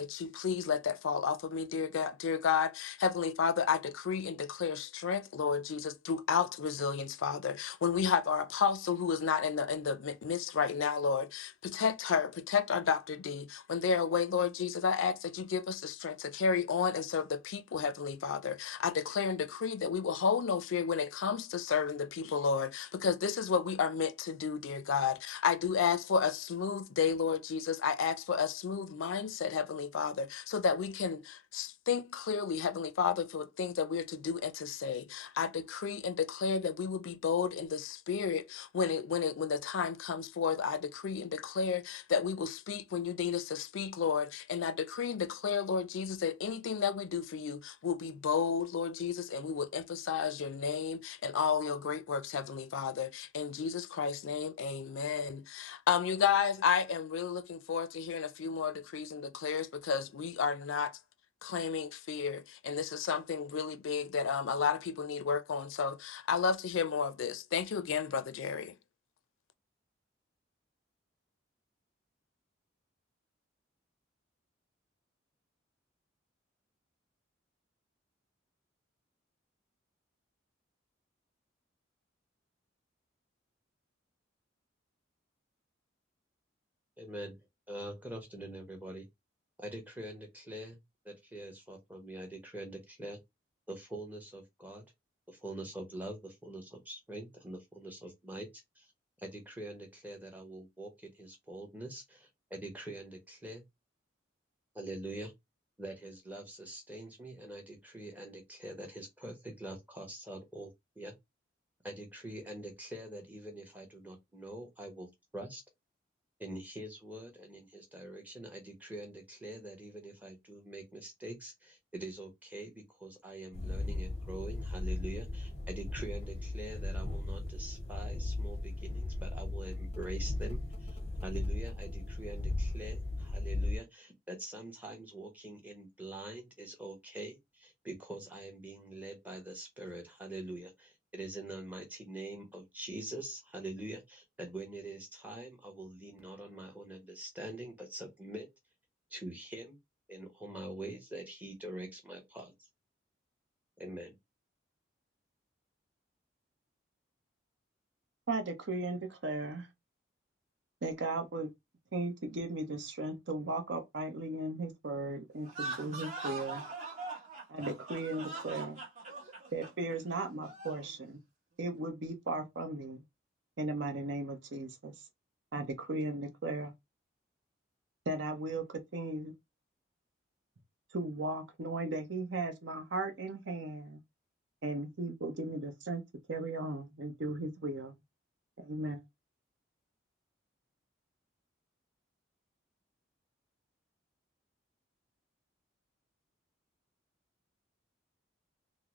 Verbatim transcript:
to please let that fall off of me, dear God. Dear God, Heavenly Father, I decree and declare strength, Lord Jesus, throughout resilience, Father. When we have our apostle who is not in the in the midst right now, Lord, protect her, protect our Doctor D. When they're away, Lord Jesus, I ask that you give us the strength to carry on and serve the people, Heavenly Father. I declare and decree that we will hold no fear when it comes to serving the people, Lord, because this is what we are meant to do, dear God. I do ask for a smooth day, Lord Jesus. I ask for a smooth mindset, Heavenly Father, so that we can think clearly, Heavenly Father, for things that we are to do and to say. I decree and declare that we will be bold in the spirit when it when it when the time comes forth. I decree and declare that we will speak when you need us to speak, Lord. And I decree and declare, Lord Jesus, that anything that we do for you will be bold, Lord Jesus, and we will emphasize your name and all your great works, Heavenly Father. In Jesus Christ's name, amen. Um, you guys, I am really looking forward to hearing a few more decrees and declares, because we are not claiming fear, and this is something really big that um, a lot of people need work on. So I love to hear more of this. Thank you again, Brother Jerry. Amen. Uh, good afternoon, everybody. I decree and declare that fear is far from me. I decree and declare the fullness of God, the fullness of love, the fullness of strength, and the fullness of might. I decree and declare that I will walk in his boldness. I decree and declare, hallelujah, that his love sustains me. And I decree and declare that his perfect love casts out all fear. I decree and declare that even if I do not know, I will trust in his word and in his direction. I decree and declare that even if I do make mistakes, it is okay because I am learning and growing. Hallelujah. I decree and declare that I will not despise small beginnings, but I will embrace them. Hallelujah. I decree and declare, hallelujah, that sometimes walking in blind is okay because I am being led by the Spirit. Hallelujah. It is in the mighty name of Jesus, hallelujah, that when it is time, I will lean not on my own understanding, but submit to him in all my ways, that he directs my paths. Amen. I decree and declare that God will continue to give me the strength to walk uprightly in his word and to do his will. I decree and declare that fear is not my portion. It would be far from me. In the mighty name of Jesus, I decree and declare that I will continue to walk knowing that he has my heart in hand and he will give me the strength to carry on and do his will. Amen.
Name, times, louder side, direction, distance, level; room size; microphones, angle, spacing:
voice 1, 0.0-61.0 61.4-68.7, left 6 dB, 80° left, 0.4 m, -32 dB
voice 2, 87.0-87.4 87.7-89.1 89.6-93.2 93.7-94.8 95.3-98.5 98.8-98.9 99.2-103.6 104.7-105.3 105.8-110.7 111.0-111.2 111.8-115.6 116.4-148.5 149.1-149.8 150.1-152.5 153.8-154.2, right 1 dB, 10° right, 0.8 m, -45 dB
sound 1, 123.5-133.8, left 2 dB, 30° left, 0.5 m, -36 dB
voice 3, 158.3-159.7 160.8-161.5 161.9-166.6 167.5-168.8 169.5-171.2 171.6-173.0 173.6-174.9 175.5-176.7 178.1-179.3 180.9-184.0 184.6-186.0 186.3-187.9 188.6-189.0, right 2 dB, 65° right, 0.7 m, -36 dB
sound 2, 165.4-170.9, right 3 dB, 35° right, 1.0 m, -42 dB
3.6 x 2.0 x 2.9 m
head